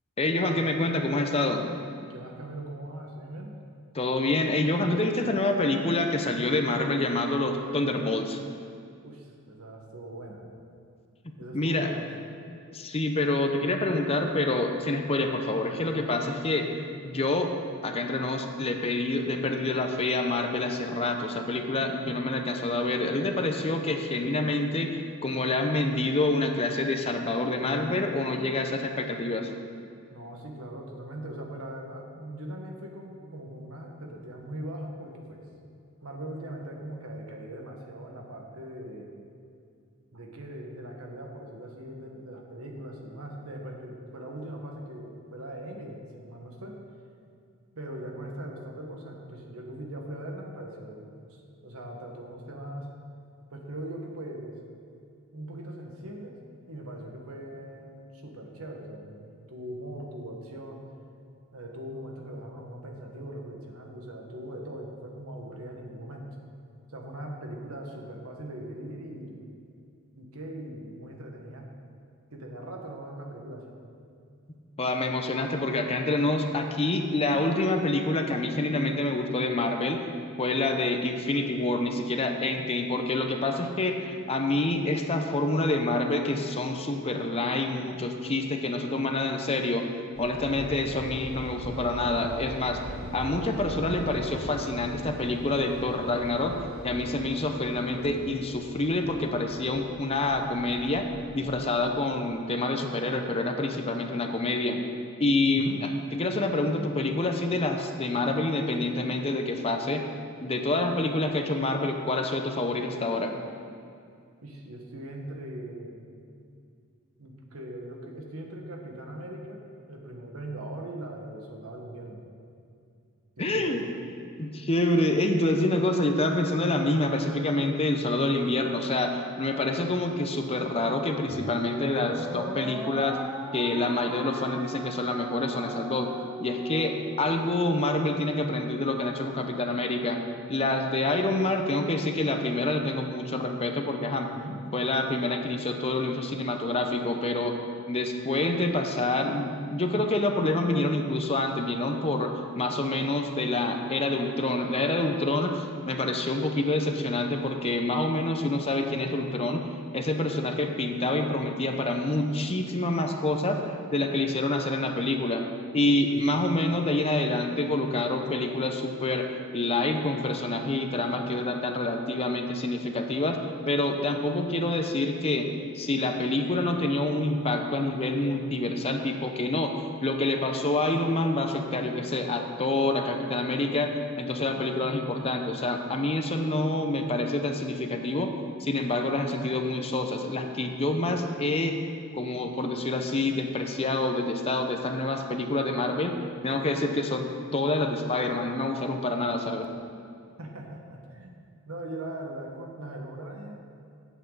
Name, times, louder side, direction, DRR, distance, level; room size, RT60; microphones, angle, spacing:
voice 1, 0.2-1.7 3.9-8.4 11.5-11.9 12.7-16.7 17.0-17.5 17.8-29.5 74.8-80.1 80.4-89.8 90.2-92.8 93.1-96.6 96.8-101.1 101.3-104.8 105.2-110.0 110.4-113.3 123.4-123.8 124.4-133.2 133.5-136.1 136.4-140.2 140.5-144.3 144.7-147.5 147.9-159.7 159.9-165.4 165.7-169.3 169.5-173.4 173.7-175.5 175.7-179.7 180.0-183.9 184.2-188.3 188.6-191.7 192.1-196.2 196.4-199.7, left 2 dB, 25° left, 5 dB, 0.7 m, -27 dB
voice 2, 2.1-3.6 9.0-10.5 11.4-12.1 22.0-22.2 30.1-35.5 36.0-39.1 40.1-46.8 47.7-52.9 53.5-54.6 55.3-56.4 56.7-60.8 61.5-66.3 66.9-69.4 70.1-71.7 72.3-73.7 105.5-105.8 114.4-116.0 117.2-119.6 119.9-122.2 123.4-123.9 144.2-144.6 166.1-166.4 184.3-184.6 200.4-201.4 201.6-203.6, right 1 dB, 75° right, 1 dB, 1.6 m, -40 dB
sound 1, 90.1-101.4, equal, 45° right, 2.2 m, -41 dB
sound 2, 131.3-137.8, right 2 dB, 10° right, 0.4 m, -38 dB
15.5 x 8.1 x 4.1 m, 2.3 s
head